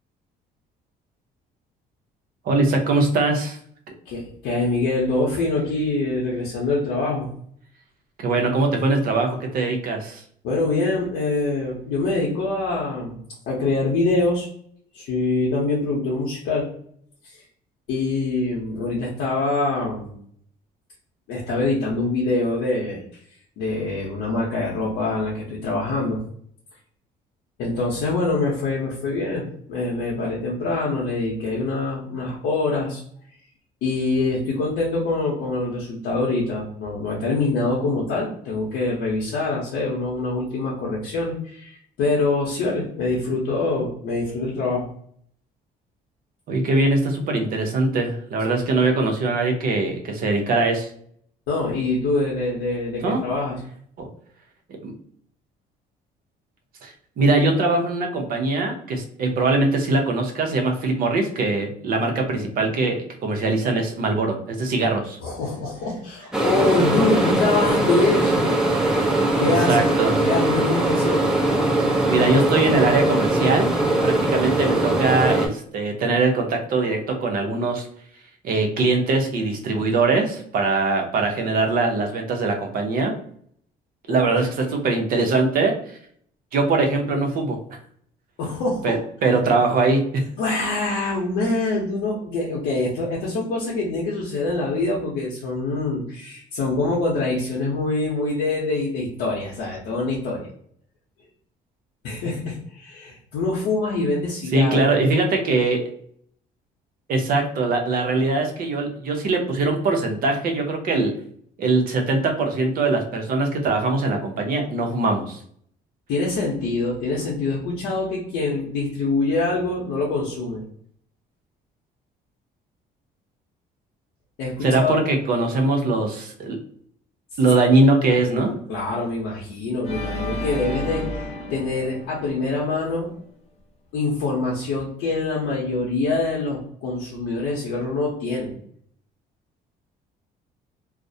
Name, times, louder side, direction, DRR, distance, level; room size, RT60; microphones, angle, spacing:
voice 1, 2.5-3.6 8.2-10.2 46.5-50.9 53.0-53.2 54.0-54.1 54.8-54.9 56.8-65.2 68.9-70.2 71.7-73.7 74.0-77.8 78.4-83.2 84.1-85.7 86.5-87.6 88.8-90.2 104.5-105.8 107.1-111.1 111.6-115.4 124.6-126.6 127.4-128.5, right 3 dB, 60° right, 3 dB, 0.6 m, -22 dB
voice 2, 4.1-7.3 10.4-14.5 14.9-16.7 17.2-17.4 17.9-20.1 21.3-23.0 23.6-26.2 27.6-33.0 33.8-44.9 48.5-48.7 51.5-53.6 65.2-68.7 69.4-69.9 70.2-71.3 84.1-84.5 88.4-89.0 90.4-100.5 102.0-104.9 116.1-120.6 124.4-125.0 128.2-133.1 133.9-138.5, left 3 dB, 90° left, -5 dB, 0.7 m, -25 dB
sound 1, 66.3-75.5, right 1 dB, 5° right, 0.6 m, -21 dB
Organ, 129.8-133.0, left 1 dB, 35° left, 0.6 m, -32 dB
2.4 x 2.0 x 2.6 m, 0.63 s
cardioid pair, 110°, 17 cm